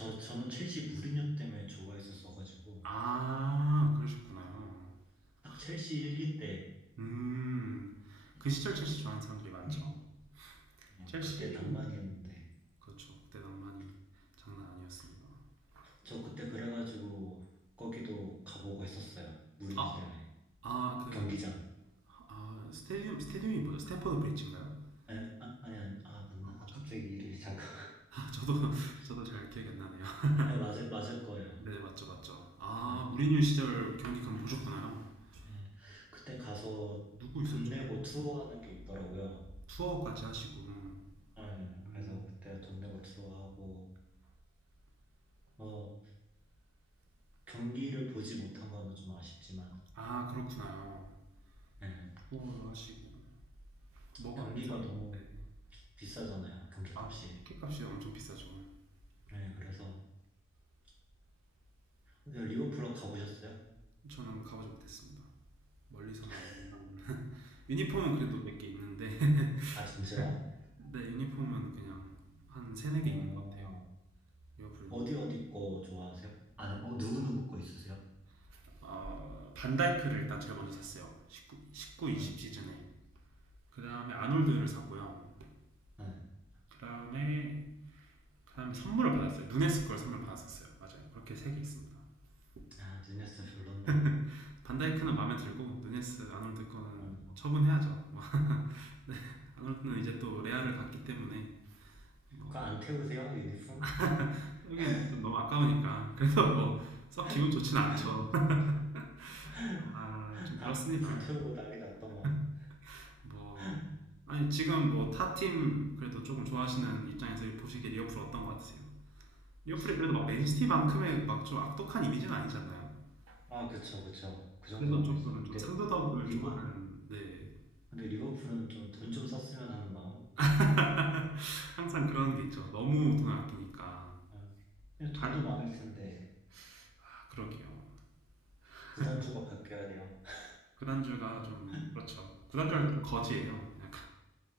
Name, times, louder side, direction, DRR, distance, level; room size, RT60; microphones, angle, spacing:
voice 1, 0.0-2.8 5.4-6.6 9.6-10.0 10.9-12.5 15.0-15.1 15.8-17.5 17.8-20.2 21.1-21.6 25.1-27.9 30.4-31.6 32.9-33.1 35.4-37.0 37.4-39.4 41.4-43.8 45.6-45.9 47.5-49.8 51.8-52.1 52.4-52.6 54.4-55.2 55.7-57.4 59.3-60.0 62.3-63.6 66.3-66.7 69.8-70.3 73.0-73.9 74.9-76.3 76.6-78.0 82.1-82.3 86.0-86.3 92.7-93.9 97.0-97.2 102.5-103.9 104.8-105.1 107.2-107.4 107.9-108.1 109.4-112.3 113.5-113.9 119.8-119.9 123.5-125.7 126.3-126.6 127.9-130.3 131.6-131.8 134.3-134.5 135.0-136.3 138.9-140.6 141.7-141.9 142.7-142.8, equal, 5° right, -4 dB, 0.4 m, -42 dB
voice 2, 2.8-4.9 5.5-5.6 7.0-9.7 10.4-10.6 11.1-11.9 12.8-13.9 14.4-15.4 15.8-15.9 19.8-20.0 20.6-21.3 22.1-24.9 26.4-26.9 28.1-30.6 31.6-35.4 37.2-37.6 39.7-40.9 41.9-42.2 50.0-51.1 52.3-53.1 54.2-54.8 57.0-57.1 57.5-58.6 64.0-65.2 65.9-69.8 70.1-70.4 70.8-72.1 72.5-73.7 74.6-75.0 78.8-82.8 83.7-85.5 86.8-87.7 88.6-92.0 93.9-101.5 101.8-101.9 102.3-102.6 103.8-109.6 109.9-111.3 112.2-112.5 112.8-113.7 114.3-119.0 119.7-123.0 123.3-123.4 124.8-127.5 130.4-134.2 135.2-135.4 136.5-137.9 138.7-139.1 140.8-141.7 142.2-144.1, right 2 dB, 85° right, 4 dB, 0.4 m, -36 dB
2.3 x 2.2 x 3.1 m, 0.89 s
head